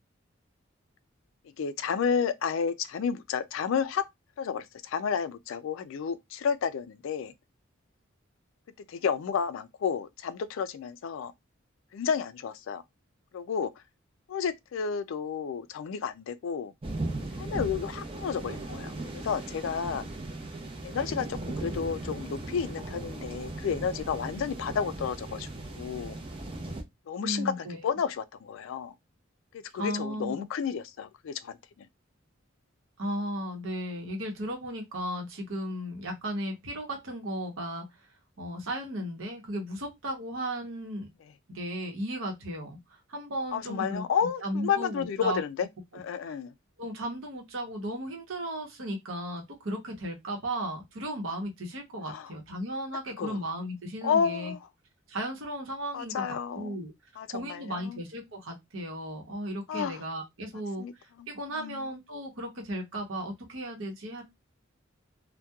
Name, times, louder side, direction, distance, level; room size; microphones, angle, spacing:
voice 1, 1.6-4.0 4.4-7.3 8.9-11.3 11.9-12.8 13.3-13.7 14.3-16.7 17.4-20.0 20.8-26.2 27.1-28.9 29.7-31.9 43.5-45.7 45.9-46.5 52.1-52.3 53.2-53.4 54.0-54.6 55.9-56.8 57.2-58.0 59.7-60.0 60.8-60.9 61.2-61.3 61.6-61.9, left 6 dB, 70° left, 0.3 m, -31 dB
sound 1, 16.8-26.8, right 2 dB, 25° right, 0.5 m, -37 dB
voice 2, 27.2-27.8 29.7-30.4 33.0-37.8 38.4-41.1 41.5-42.8 43.1-44.0 44.4-45.4 46.8-54.5 55.1-56.9 57.3-60.8 61.3-64.2, right 1 dB, 70° right, 0.9 m, -35 dB
2.8 x 2.1 x 2.3 m
head